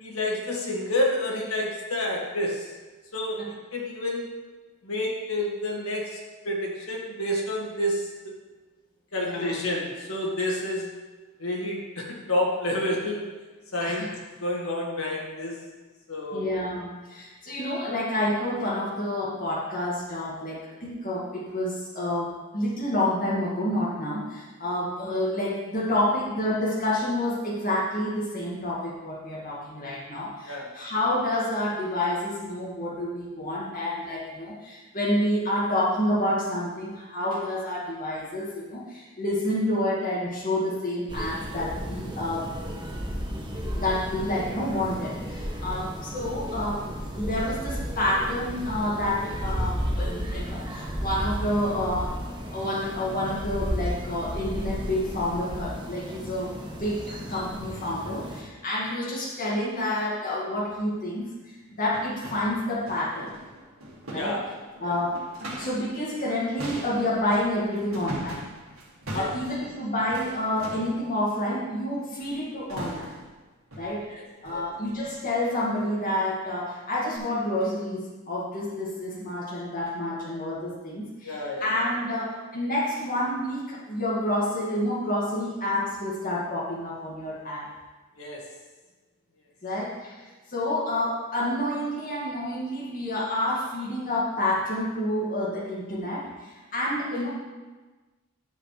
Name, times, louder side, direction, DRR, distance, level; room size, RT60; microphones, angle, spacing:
voice 1, 0.0-2.7 3.1-4.3 4.8-6.2 6.4-8.3 9.1-10.9 11.4-13.3 13.7-14.1 14.4-15.6 16.1-16.5 30.5-30.7 45.7-45.8 64.1-64.4 64.8-65.0 69.1-69.3 74.1-74.6 81.2-81.7 88.2-88.4, left 1 dB, 80° left, -2 dB, 1.9 m, -29 dB
voice 2, 9.1-9.6 13.8-14.1 16.3-42.5 43.7-46.9 47.2-52.1 52.5-63.3 64.1-64.4 64.8-65.2 65.6-68.4 69.1-73.1 73.8-74.1 74.4-87.7 89.6-90.2 90.5-97.3, left 1 dB, 40° left, -7 dB, 2.1 m, -29 dB
sound 1, 41.1-58.4, equal, 20° right, 1.1 m, -33 dB
sound 2, 61.1-61.2 61.7-65.9 66.2-71.0 72.2-72.4 72.7-73.3 73.7-74.0 74.4-74.7 75.0-75.2 75.7-75.9 76.4-76.5 77.2-77.3, right 1 dB, 70° right, 2.2 m, -40 dB
10.5 x 7.3 x 3.3 m, 1.3 s
head